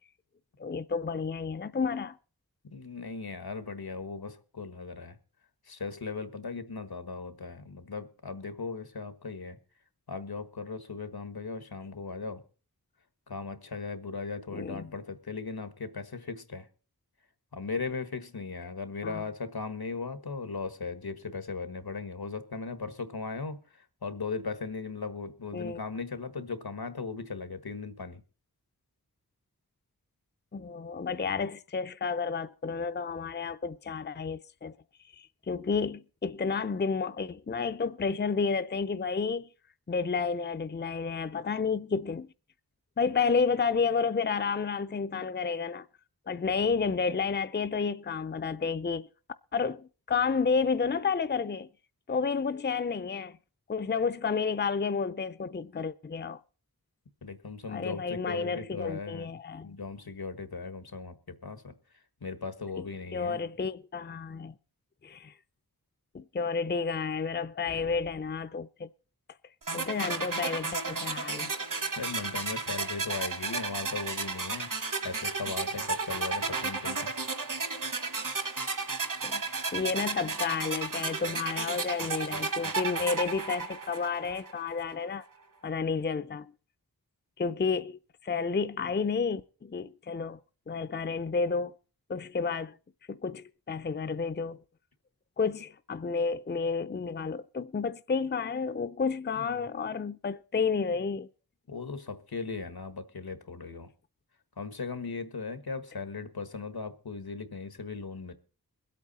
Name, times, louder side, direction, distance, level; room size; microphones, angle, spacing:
voice 1, 0.6-2.2 14.5-14.9 19.0-19.2 25.5-25.8 30.5-34.7 35.2-39.5 39.9-42.3 43.0-45.9 46.3-49.1 49.5-51.7 52.1-53.4 53.7-56.4 57.7-59.7 62.8-62.9 63.1-64.5 65.0-65.3 66.1-68.9 69.7-71.5 79.2-85.3 85.6-86.5 87.4-90.4 90.7-91.7 92.1-92.8 93.1-94.6 95.4-101.3, left 5 dB, 30° left, 0.5 m, -31 dB
voice 2, 2.7-5.2 5.7-9.6 10.1-12.4 13.3-16.7 17.5-28.2 57.2-61.8 62.2-63.4 71.9-77.1 99.4-99.7 101.7-103.9 104.6-108.3, left 4 dB, 85° left, 1.5 m, -38 dB
sound 1, 69.7-84.6, right 4 dB, 60° right, 1.6 m, -33 dB
22.5 x 8.4 x 4.2 m
wide cardioid pair, 55°, 36 cm